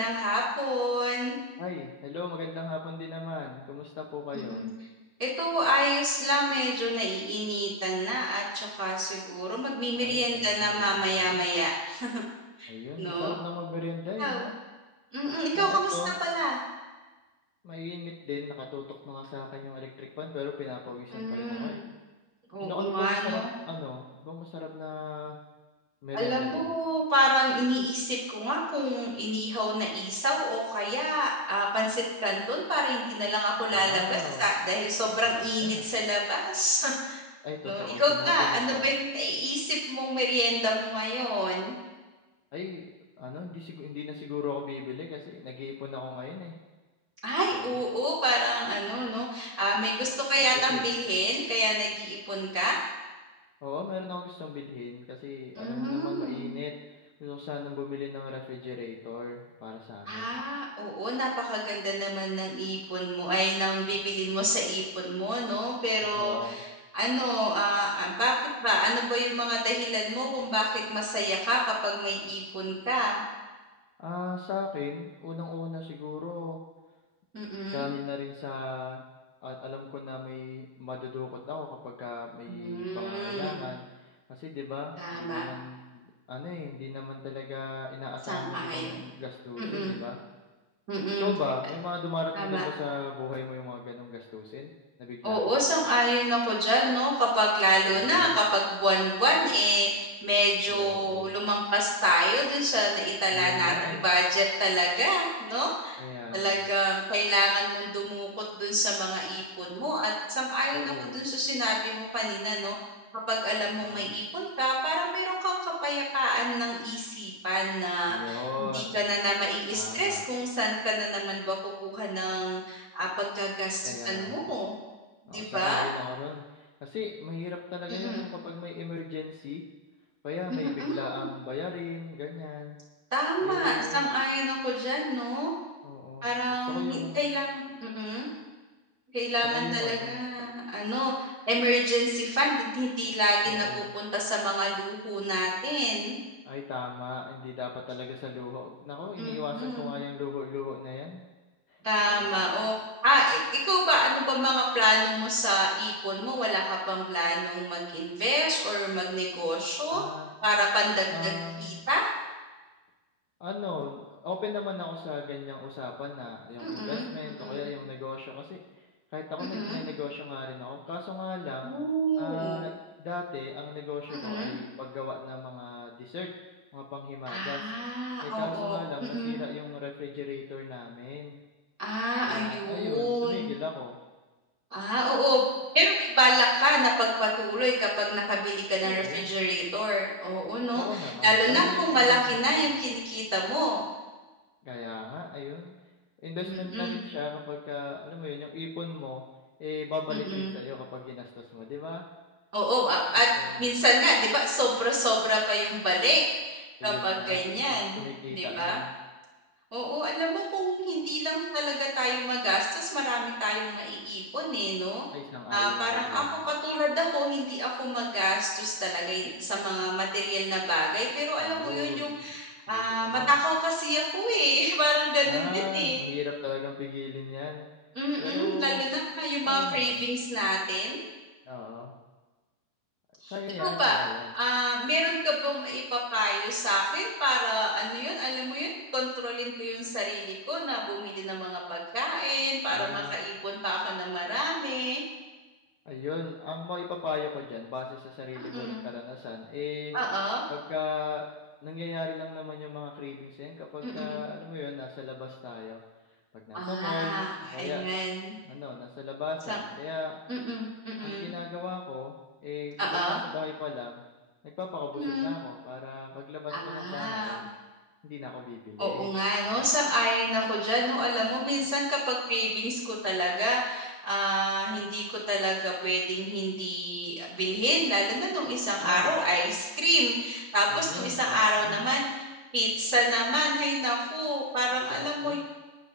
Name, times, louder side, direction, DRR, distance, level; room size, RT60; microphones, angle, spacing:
voice 1, 0.0-1.4 4.3-4.7 5.2-12.2 12.6-12.7 13.0-13.3 14.2-14.5 15.1-15.9 16.2-16.6 21.1-21.8 22.5-23.5 26.1-37.2 37.6-41.7 47.2-52.8 55.6-56.5 60.1-66.7 66.9-68.3 68.6-73.2 77.3-77.9 82.5-83.6 85.0-85.5 88.3-89.0 89.6-90.0 90.9-91.3 92.3-92.6 95.2-106.0 106.3-112.8 113.3-124.7 125.3-125.8 127.9-128.2 130.5-131.3 133.1-135.5 136.2-138.3 139.1-146.2 149.2-149.9 151.8-152.7 153.0-160.1 160.4-161.3 161.6-162.1 166.6-167.1 167.4-167.6 169.4-169.8 171.6-172.6 174.1-174.5 177.3-179.4 181.8-183.5 184.7-185.4 185.7-193.8 196.4-197.0 200.1-200.5 202.5-203.3 203.6-208.0 208.3-208.8 209.7-215.0 215.5-226.0 228.0-231.0 233.2-233.9 234.3-245.0 248.3-248.8 249.9-250.4 253.8-254.2 256.5-258.4 259.5-259.6 260.3-261.3 262.8-263.2 264.9-265.3 266.5-267.4 268.8-282.3 282.5-285.4, equal, 30° right, -3 dB, 2.2 m, -28 dB
voice 2, 1.6-4.6 10.0-11.4 12.7-14.6 15.5-16.2 17.6-21.8 22.6-25.4 26.0-26.7 33.7-34.5 35.2-35.9 37.4-38.9 42.5-42.9 43.2-46.6 47.5-47.8 50.3-50.8 53.6-60.3 66.1-66.6 74.0-76.6 77.7-79.0 79.4-90.2 91.1-94.7 95.0-95.6 97.9-98.3 100.7-101.3 103.3-104.0 106.0-106.6 110.7-111.2 113.8-114.1 118.1-119.0 119.7-120.3 123.8-124.4 125.3-129.6 130.2-132.8 133.4-134.0 135.8-137.3 139.3-140.2 143.5-143.9 146.5-151.2 151.7-152.5 159.9-160.3 161.1-161.8 163.4-171.7 172.2-176.3 176.7-177.7 178.2-181.4 182.3-184.0 188.8-189.3 190.7-192.7 194.7-195.7 196.2-199.2 199.6-202.1 203.4-203.6 206.8-207.4 207.7-208.9 215.1-216.4 221.4-222.2 222.7-223.3 225.2-227.7 228.2-228.8 229.4-230.0 231.5-231.9 233.3-234.3 242.7-243.2 245.9-250.0 250.5-251.3 251.6-255.8 256.1-257.9 258.5-260.2 261.0-262.1 262.4-264.0 264.6-267.5 268.0-269.1 269.4-269.7 278.8-279.2 280.7-281.9 285.0-285.4, left 5 dB, 70° left, 0 dB, 2.0 m, -37 dB
26.0 x 11.5 x 2.7 m, 1.2 s
omnidirectional pair, 4.3 m